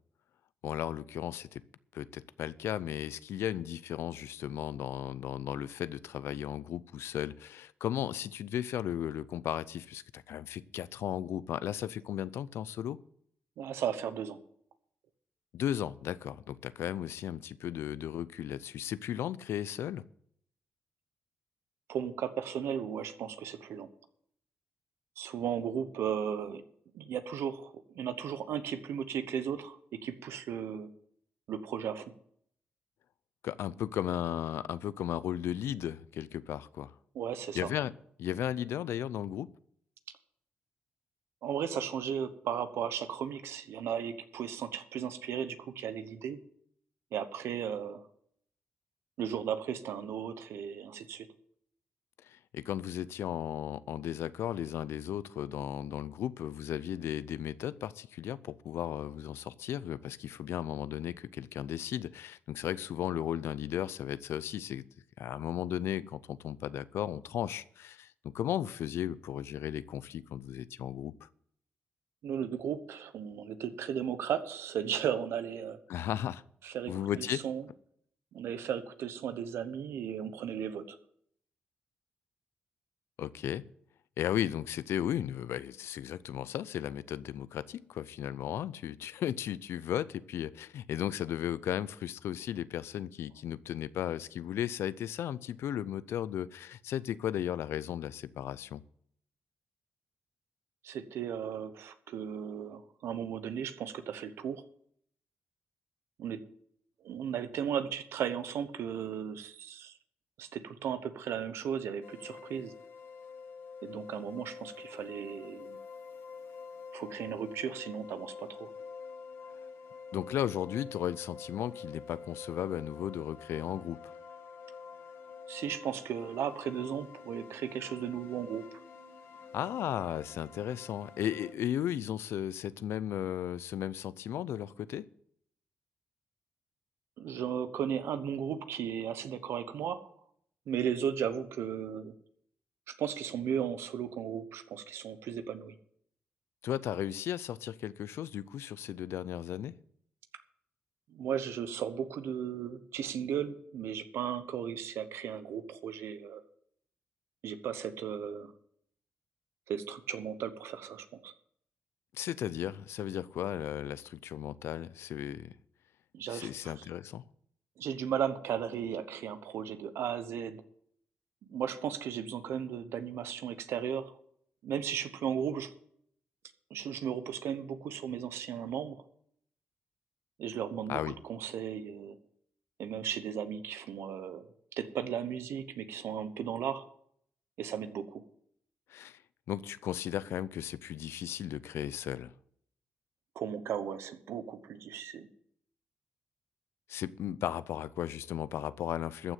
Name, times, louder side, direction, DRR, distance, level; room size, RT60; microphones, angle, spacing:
voice 1, 0.6-1.6 1.9-13.0 15.5-20.0 33.4-36.9 37.5-37.9 38.2-39.5 52.2-64.8 65.2-71.3 75.9-76.4 76.9-77.4 83.2-83.6 84.2-98.8 120.1-124.1 129.5-135.1 146.6-149.7 162.1-165.5 166.3-167.2 180.9-181.1 188.9-189.2 189.5-192.3 196.9-199.3, left 11 dB, 85° left, 18 dB, 0.5 m, -35 dB
voice 2, 13.6-14.4 21.9-23.9 25.2-26.6 26.9-30.9 31.5-32.1 37.1-37.7 41.4-46.4 47.1-48.0 49.2-51.3 72.2-75.8 76.6-77.6 78.3-81.0 100.8-104.6 106.2-106.4 107.0-110.0 110.4-112.7 113.8-115.8 116.9-118.7 125.5-128.6 137.2-140.1 140.7-142.1 142.9-145.7 151.1-156.4 157.4-158.5 159.7-161.3 166.1-166.5 167.8-170.6 171.5-174.1 174.6-175.7 176.7-179.0 180.4-182.2 182.8-184.5 184.7-186.8 187.6-188.2 193.3-195.3, right 8 dB, 85° right, 12 dB, 1.0 m, -35 dB
sound 1, 112.0-131.5, left 5 dB, 70° left, 1.7 m, -48 dB
14.0 x 6.4 x 7.8 m, 0.67 s
cardioid pair, 75°, 4 cm